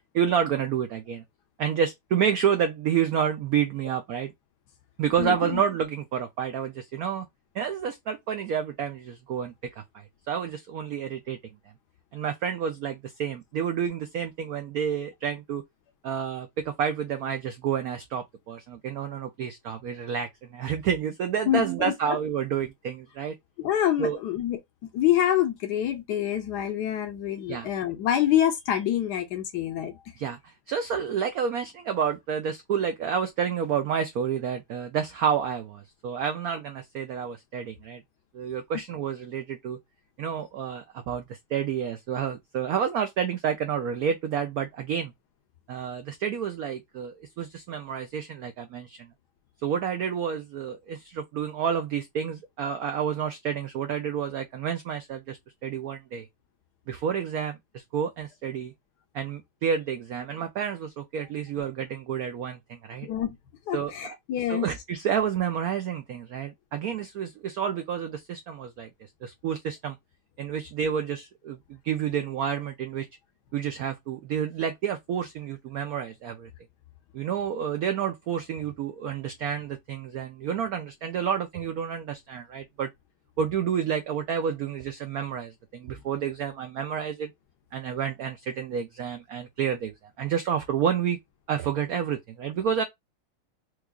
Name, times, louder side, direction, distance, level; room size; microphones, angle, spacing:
voice 1, 0.1-1.2 1.6-4.3 5.0-7.3 7.5-11.4 12.1-15.6 16.0-23.3 24.0-24.2 27.5-27.7 30.2-38.0 38.3-39.8 40.2-45.1 45.7-49.1 49.6-55.4 55.6-56.3 56.9-58.7 59.1-63.1 63.7-64.2 64.5-70.0 70.4-73.1 73.5-76.5 77.1-82.9 83.4-87.3 87.7-91.2 91.5-92.8, right 8 dB, 85° right, 0.8 m, -29 dB
voice 2, 5.2-5.6 21.5-22.2 23.6-24.6 24.9-29.9 63.0-63.4 63.7-64.7, left 11 dB, 65° left, 1.1 m, -26 dB
4.6 x 2.4 x 2.3 m
omnidirectional pair, 2.2 m